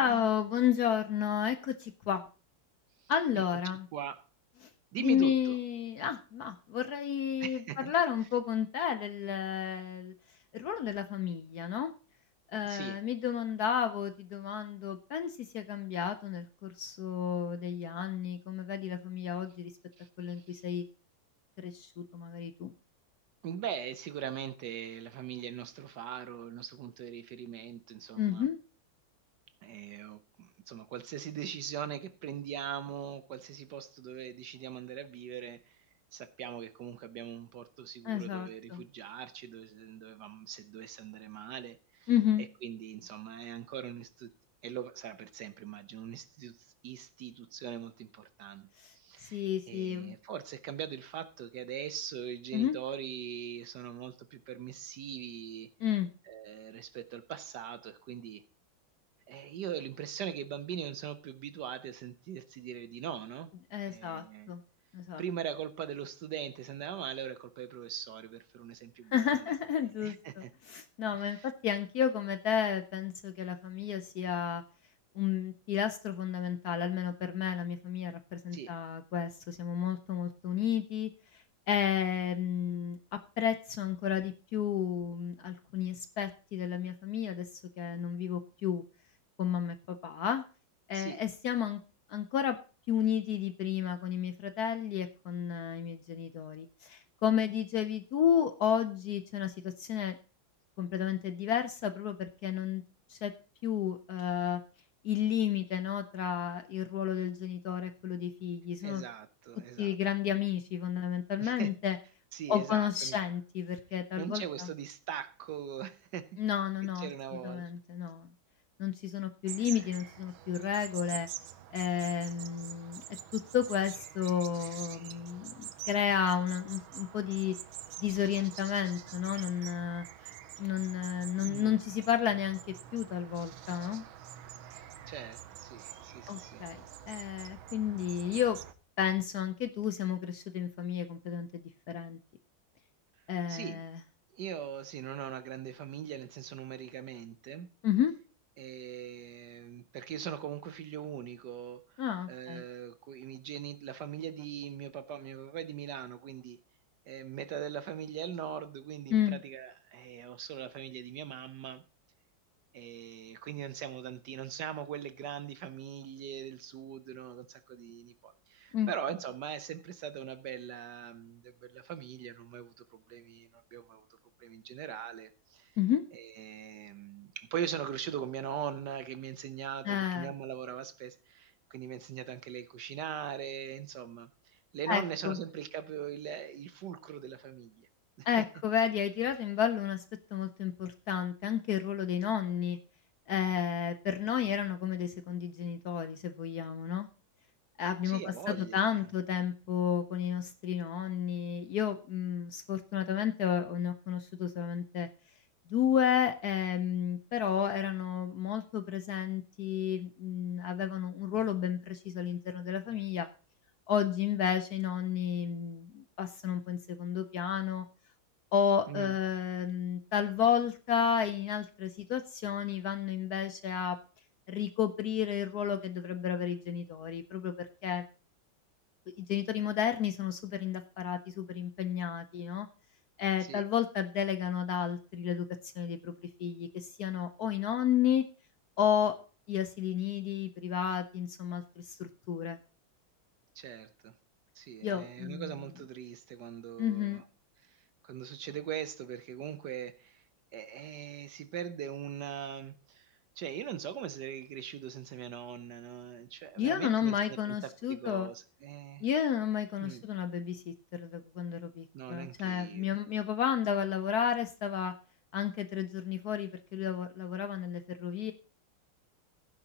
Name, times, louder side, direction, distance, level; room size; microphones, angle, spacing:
voice 1, 0.0-2.2 3.1-3.8 5.0-10.1 10.5-11.9 12.5-19.7 20.2-20.8 21.6-22.7 28.2-28.6 38.0-38.8 42.1-42.5 48.8-48.9 49.2-50.1 52.5-52.8 55.8-56.1 63.7-64.6 64.9-65.2 69.1-74.6 75.2-81.1 81.7-87.5 87.8-88.8 89.4-90.4 90.9-91.8 92.1-92.6 92.9-100.1 100.8-102.8 103.1-103.3 103.6-104.6 105.0-109.0 109.8-112.0 112.5-114.7 116.4-117.1 117.4-118.3 118.8-121.3 121.7-123.0 123.3-127.6 128.0-130.1 130.6-132.6 132.9-134.0 136.3-138.6 139.0-142.2 143.3-144.0 147.8-148.1 152.0-152.6 159.1-159.4 168.7-168.9 175.8-176.0 179.9-180.3 184.9-185.4 188.2-190.0 190.3-192.8 193.3-197.1 197.8-205.1 205.7-213.3 213.9-217.9 218.5-224.0 224.5-228.0 229.2-232.7 233.2-235.5 235.8-236.1 236.4-238.2 238.8-239.2 239.5-242.6 244.8-245.5 246.8-247.2 256.6-258.3 259.0-264.9 265.3-268.3, left 9 dB, 65° left, 1.0 m, -32 dB
voice 2, 3.9-4.3 4.9-5.6 7.4-7.9 12.6-13.0 20.0-20.6 23.4-28.5 29.6-35.8 36.1-42.1 42.4-44.3 44.6-48.7 48.9-55.7 56.3-58.4 59.3-63.5 63.9-64.5 65.2-69.5 69.8-70.5 71.1-71.5 78.5-78.7 90.9-91.2 108.8-109.9 111.4-111.7 112.3-113.2 114.2-116.3 116.9-117.7 131.5-131.8 135.1-136.6 137.1-137.3 143.5-143.8 144.3-147.7 148.6-152.0 152.3-156.6 157.1-161.8 162.7-174.1 174.4-175.8 176.1-187.9 188.2-188.4 198.0-199.1 218.9-219.1 233.4-233.6 243.6-244.1 244.5-247.2 247.6-247.8 248.0-250.2 250.5-257.6 257.9-259.0 259.8-260.0 261.9-263.0, right 9 dB, 70° right, 1.1 m, -41 dB
sound 1, 119.5-138.7, right 12 dB, 85° right, 1.5 m, -46 dB
15.5 x 9.8 x 2.9 m
omnidirectional pair, 2.2 m